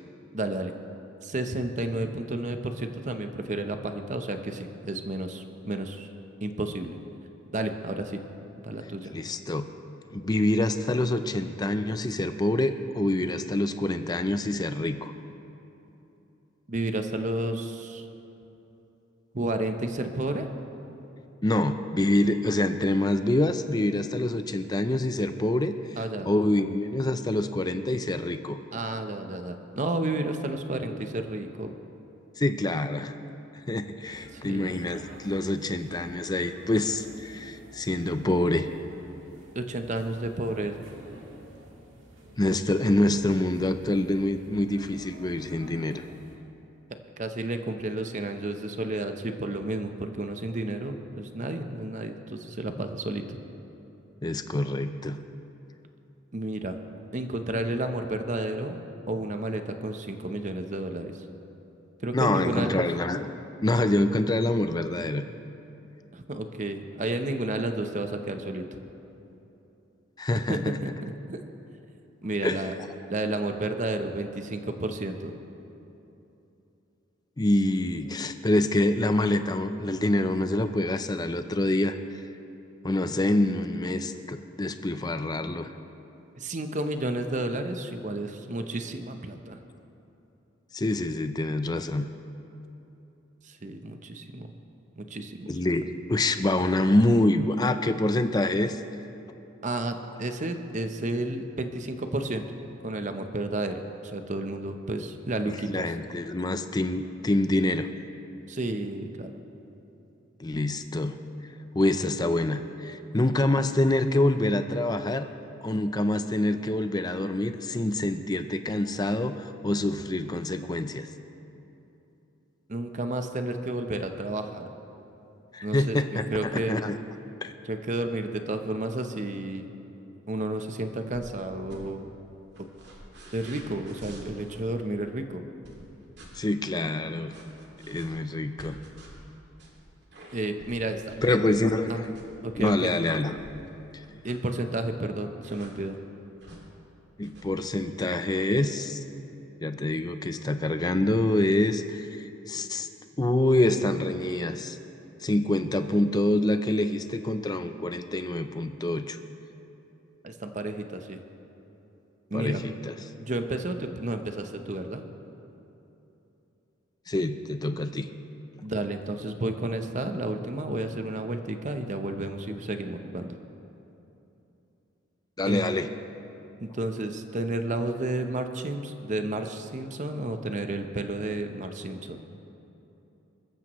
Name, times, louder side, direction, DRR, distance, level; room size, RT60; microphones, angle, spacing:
voice 1, 0.3-0.7 1.2-6.1 6.4-7.0 7.5-8.2 8.5-9.1 16.7-18.1 19.3-20.5 26.0-26.3 28.7-31.8 34.3-34.8 39.5-40.7 47.2-53.4 56.3-56.8 57.1-58.8 59.1-61.2 62.0-62.8 66.1-68.8 70.5-71.4 72.2-72.7 73.1-75.3 86.3-89.6 93.4-94.5 95.0-95.5 99.6-102.4 102.8-105.8 108.5-109.3 122.7-124.7 125.6-126.8 127.6-129.7 130.3-132.1 133.3-135.4 140.3-141.1 141.9-142.0 142.4-142.9 144.2-146.0 160.2-161.2 162.3-162.6 163.2-165.0 168.6-173.3 175.5-175.6 176.6-182.2, right 1 dB, 40° right, 7 dB, 0.8 m, -31 dB
voice 2, 9.1-9.7 10.1-15.1 21.4-25.7 26.3-28.6 32.4-33.2 33.7-38.7 42.4-46.0 54.2-55.2 62.1-63.3 63.6-65.2 70.2-70.8 72.4-72.7 77.4-82.0 82.8-85.7 90.7-92.1 95.5-98.8 105.7-107.9 110.4-111.2 111.8-115.3 115.6-121.1 125.5-127.0 127.4-127.5 136.3-137.3 137.9-138.8 141.2-142.1 142.6-143.3 143.9-144.0 147.2-149.0 149.6-152.9 153.2-154.8 155.2-159.2 162.3-163.0 167.1-168.1 175.4-175.9, left 1 dB, 20° left, 9 dB, 0.5 m, -26 dB
sound 1, 34.0-46.4, right 1 dB, 75° right, 2.0 m, -50 dB
sound 2, 131.1-131.4 131.7-131.8 132.5-134.7 135.6-136.3 137.3-143.7 144.0-144.5 145.4-145.7 146.3-146.6 147.2-147.5, right 1 dB, 55° right, 2.3 m, -49 dB
21.5 x 14.0 x 3.1 m, 3.0 s
head